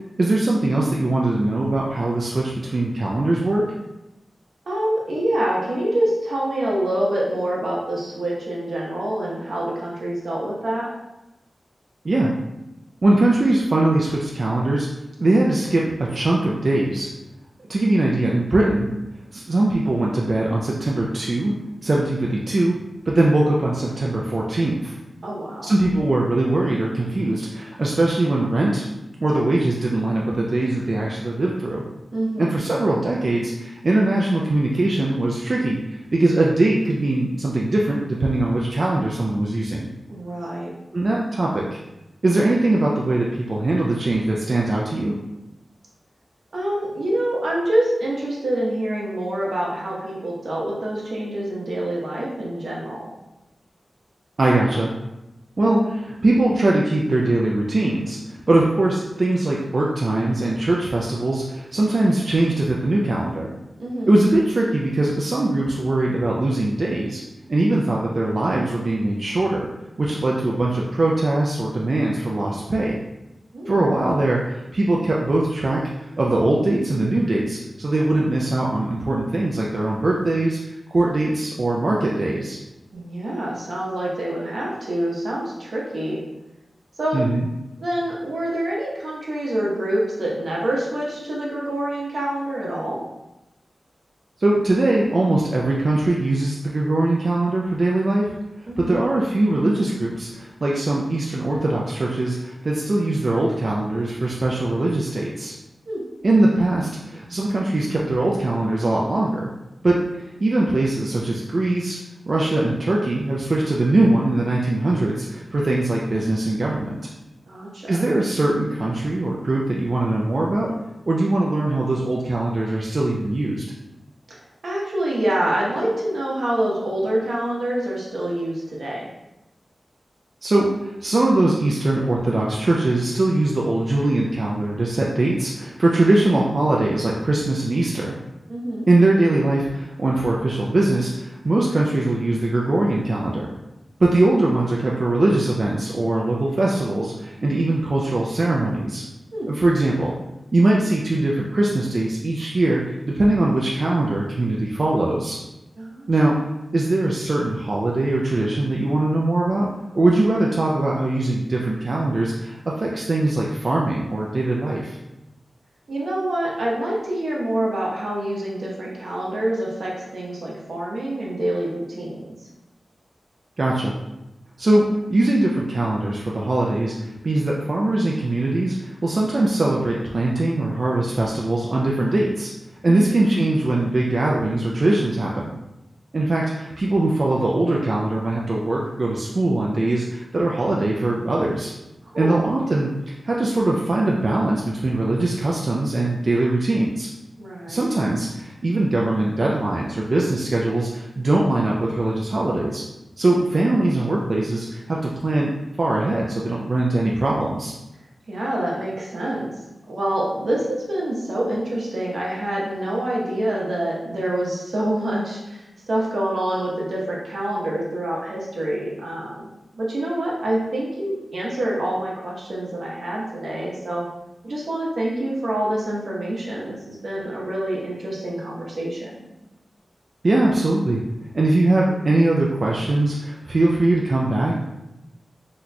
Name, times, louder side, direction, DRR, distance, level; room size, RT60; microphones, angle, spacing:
voice 1, 0.2-3.7 12.0-12.3 13.0-14.9 15.2-17.1 17.7-18.9 19.3-22.8 23.1-24.9 25.6-28.9 29.2-31.8 32.4-39.9 40.9-41.8 42.2-45.2 54.4-54.9 55.6-63.5 64.1-67.2 67.5-69.7 70.0-73.0 73.7-82.6 87.1-87.5 94.4-98.3 98.8-105.5 106.2-109.5 109.8-112.0 112.3-117.0 117.9-120.7 121.1-123.6 130.4-138.1 138.9-143.5 144.0-149.0 149.5-150.1 150.5-155.4 156.1-156.4 156.7-159.7 159.9-165.0 173.6-173.9 174.6-182.5 182.8-185.5 186.1-191.7 192.2-197.1 197.7-202.8 203.2-205.5 205.8-207.7 230.2-231.0 231.3-234.5, right 2 dB, 55° right, -3 dB, 0.3 m, -21 dB
voice 2, 4.7-10.9 25.2-25.7 32.1-32.6 40.1-40.7 46.5-53.1 63.8-64.2 73.5-73.8 82.9-86.2 87.0-87.2 87.8-93.0 98.7-99.0 105.9-106.0 117.5-117.9 124.3-124.4 124.6-129.0 138.5-138.9 149.3-149.5 155.8-156.0 165.9-172.3 182.9-183.1 192.1-192.3 197.4-197.8 208.3-209.5 209.9-219.5 219.7-224.1 224.4-229.2, right 1 dB, 85° right, -4 dB, 0.9 m, -26 dB
3.9 x 2.9 x 2.2 m, 0.94 s
wide cardioid pair, 95°, 0 cm